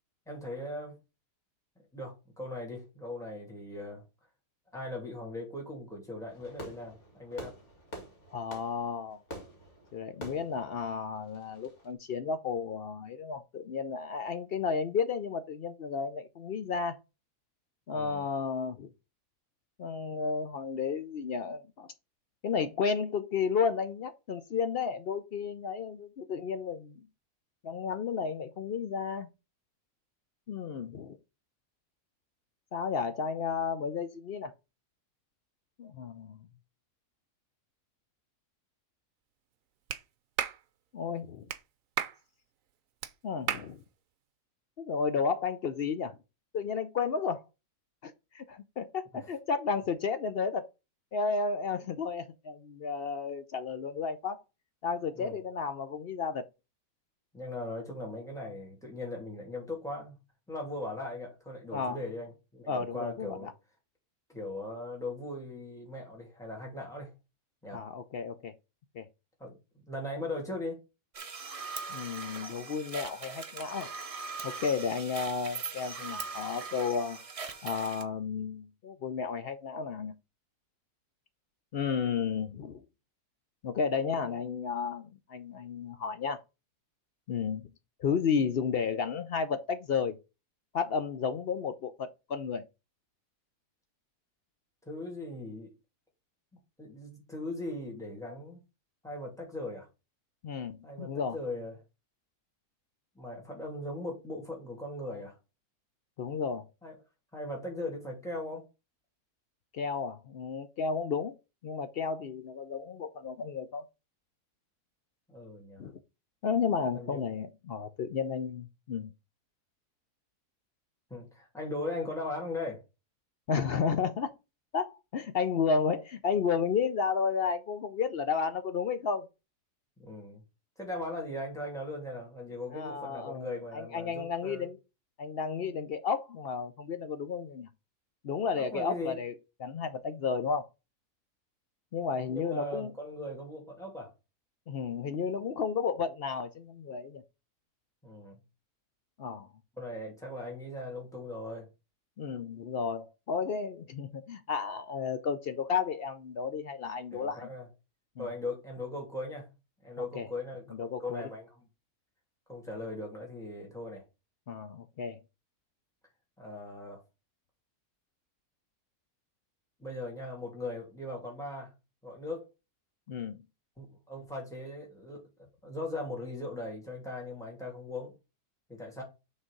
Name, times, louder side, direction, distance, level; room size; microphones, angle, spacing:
voice 1, 0.3-1.0 1.9-4.0 4.7-7.5 17.9-18.2 49.1-49.2 55.2-55.4 57.3-60.2 60.5-63.5 64.3-67.1 67.6-67.8 69.4-69.5 69.9-70.8 94.9-95.7 96.8-98.6 99.0-99.9 100.8-101.7 103.2-105.3 106.8-106.9 107.3-108.6 115.3-115.9 116.9-117.2 121.1-122.8 130.0-130.4 130.8-134.7 138.6-139.2 142.3-144.1 148.0-148.4 149.8-151.7 157.1-157.7 158.2-159.5 159.8-161.5 162.5-164.0 166.4-167.0 169.8-171.7 172.0-172.5 173.8-175.2 175.6-178.1 178.7-179.0, left 2 dB, ahead, 2.7 m, -39 dB
Fireworks, 6.3-11.9, equal, 45° left, 2.5 m, -47 dB
voice 2, 8.3-9.2 9.9-17.0 17.9-18.9 19.8-21.9 22.4-27.1 27.6-29.3 30.5-31.2 32.7-34.5 35.8-36.5 40.9-41.5 43.2-43.8 44.8-46.2 46.5-47.4 48.0-50.6 51.1-54.4 54.8-56.4 61.7-62.0 62.7-63.5 67.7-68.5 68.9-69.1 71.9-73.9 74.4-77.2 77.6-80.1 81.7-82.8 83.6-86.4 87.3-87.7 88.0-90.2 90.7-92.6 100.4-101.4 106.2-106.6 109.7-111.3 111.6-113.8 115.8-116.0 116.4-119.1 123.5-124.3 124.7-129.3 132.7-134.8 135.2-137.7 138.2-139.3 139.6-140.6 141.9-142.9 144.7-147.2 149.2-149.5 152.2-157.5 158.2-158.3 160.0-160.3 160.7-161.3 164.5-165.2 173.1-173.4, left 6 dB, 65° left, 0.6 m, -32 dB
Clapping, 39.9-40.0 40.4-40.6 41.5-41.6 42.0-42.2 43.0-43.1 43.5-43.7, right 10 dB, 65° right, 1.0 m, -32 dB
sound 1, 71.1-78.0, right 5 dB, 40° right, 0.5 m, -41 dB
6.2 x 3.9 x 5.2 m
omnidirectional pair, 1.7 m